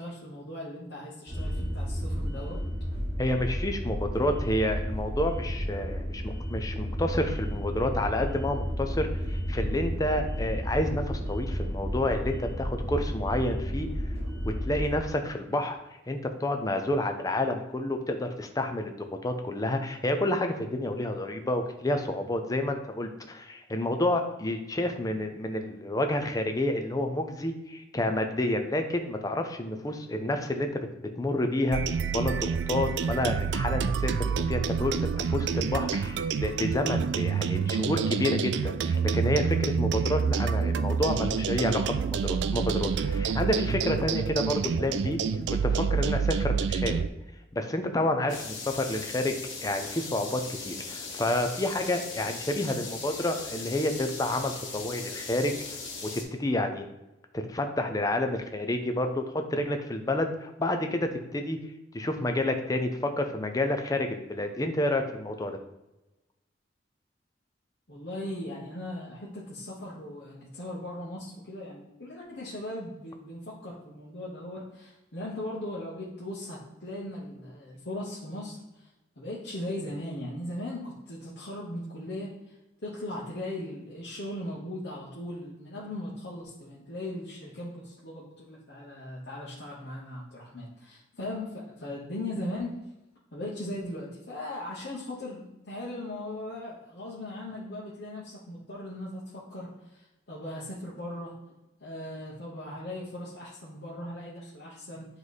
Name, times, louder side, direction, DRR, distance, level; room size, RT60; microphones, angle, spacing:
voice 1, 0.0-2.6 67.9-78.9 79.2-82.3 82.8-92.7 93.3-101.3 101.8-105.0, left 1 dB, 60° left, -7 dB, 1.1 m, -38 dB
sound 1, 1.3-15.0, equal, 35° right, 2.2 m, -32 dB
voice 2, 3.2-13.9 14.5-15.8 16.1-18.9 19.2-30.9 31.2-31.8 32.1-34.2 34.5-45.2 45.5-47.0 47.5-49.3 49.6-55.8 56.0-56.8 57.3-59.2 59.5-61.6 61.9-65.6, left 1 dB, 20° left, 6 dB, 0.5 m, -29 dB
sound 2, 31.7-47.1, right 6 dB, 65° right, 0.3 m, -28 dB
sound 3, 48.3-56.2, left 4 dB, 85° left, 1.3 m, -39 dB
7.3 x 3.2 x 4.1 m, 0.99 s
head